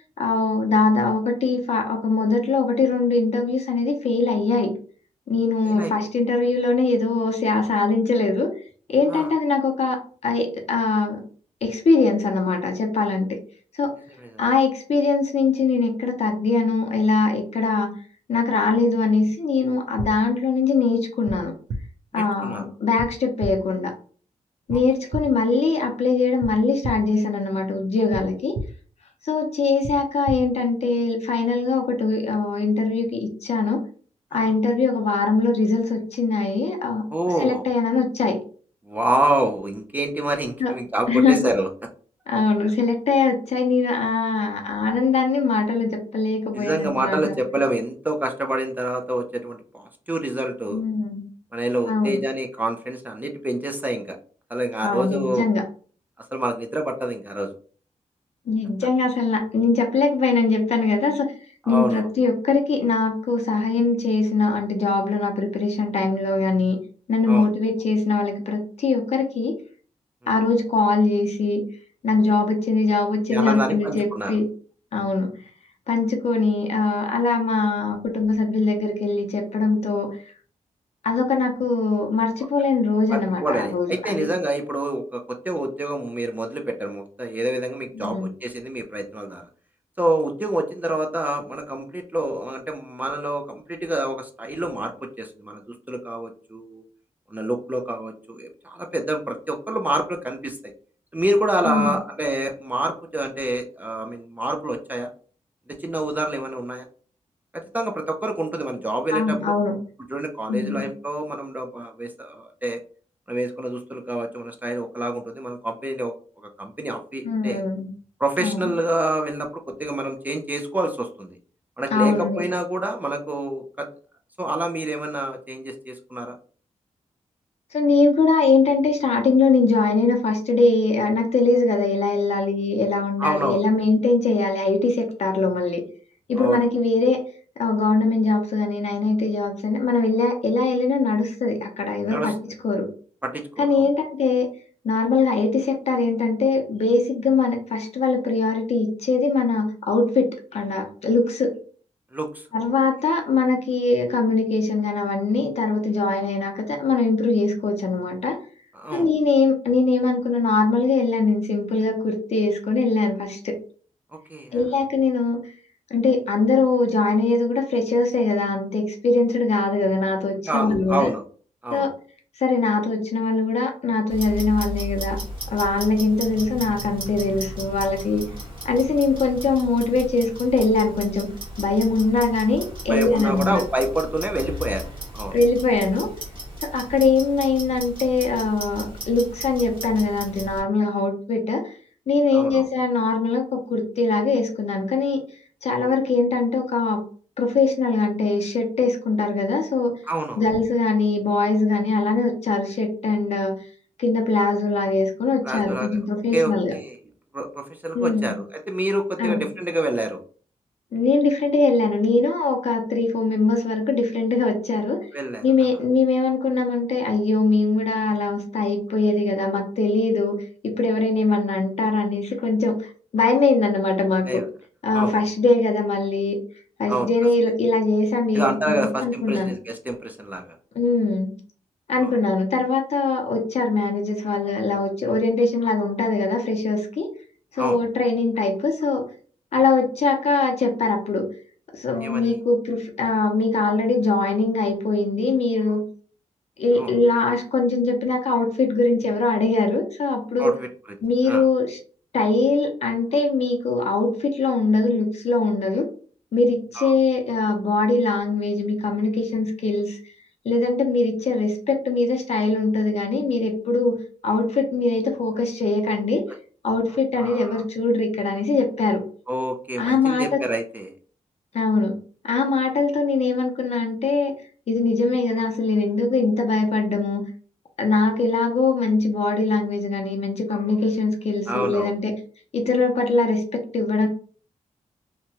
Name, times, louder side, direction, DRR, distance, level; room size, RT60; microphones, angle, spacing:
voice 1, 0.2-4.8 5.3-8.5 8.9-11.2 11.6-13.3 13.7-13.9 14.4-18.0 18.3-21.5 22.1-23.9 24.7-28.5 29.2-33.8 34.3-37.0 37.4-38.4 40.6-40.7 41.1-41.5 42.3-47.3 50.7-51.3 51.9-52.2 54.8-55.6 58.5-61.3 61.7-66.8 67.1-69.6 70.3-71.6 72.0-74.5 74.9-75.3 75.9-80.2 81.0-84.3 88.0-88.3 101.6-102.0 109.1-109.8 110.5-110.9 117.2-117.9 118.4-118.7 121.9-122.4 127.7-135.8 136.3-137.2 137.6-142.9 143.6-144.5 144.8-151.5 152.5-158.4 158.9-163.6 164.5-165.4 165.9-171.1 171.7-171.9 172.4-175.2 175.5-178.3 178.6-181.3 181.6-183.6 185.3-186.1 186.6-191.7 192.1-195.2 195.6-197.0 197.4-199.9 200.4-203.6 204.0-206.8 207.9-208.4 209.2-209.5 210.9-215.0 215.4-224.4 224.8-226.4 226.8-229.5 230.7-231.4 231.9-237.1 237.5-239.0 239.5-241.3 241.7-245.8 246.6-250.5 251.0-251.8 252.1-255.8 256.3-260.0 260.4-264.0 264.2-266.2 266.6-269.0 269.8-270.4 271.5-272.0 272.2-274.3 274.7-277.2 277.8-282.1 282.5-284.1, left 3 dB, 60° left, 4 dB, 0.6 m, -22 dB
sound 1, 20.0-20.1 21.2-21.4 21.7-21.8 23.0-23.1 23.4-23.5 24.7-24.8 25.1-25.2 26.4-26.5 26.8-26.9 28.1-28.2 28.5-28.7 29.8-29.9 30.3-30.4, right 1 dB, 90° right, 0.5 m, -28 dB
voice 2, 22.1-22.6 34.3-34.5 37.1-37.6 38.9-41.7 46.5-50.8 51.5-54.2 54.5-55.5 56.3-57.5 61.7-62.1 67.3-67.5 73.3-74.4 83.1-89.4 90.0-96.8 97.3-100.7 101.1-105.1 105.7-106.8 107.5-109.5 110.1-112.8 113.3-117.6 118.2-121.4 121.8-123.9 124.4-126.3 133.2-133.7 136.4-136.7 142.1-142.3 143.2-143.9 152.1-152.4 158.7-159.1 164.3-164.6 170.5-171.2 171.6-171.9 182.9-185.4 192.3-192.7 200.1-200.4 205.4-206.0 206.3-206.9 207.3-210.2 215.1-215.4 224.2-224.5 224.9-225.2 226.9-227.1 228.3-230.6 232.0-232.1 237.6-237.8 242.0-242.4 246.8-246.9 250.4-250.7 251.2-251.4 256.8-256.9 267.2-267.6 269.3-270.9 281.5-281.9, right 1 dB, 15° right, 3 dB, 0.3 m, -27 dB
Clock, 174.1-190.6, equal, 40° right, 1.4 m, -35 dB
2.9 x 2.2 x 2.7 m, 0.42 s
wide cardioid pair, 145°, 13 cm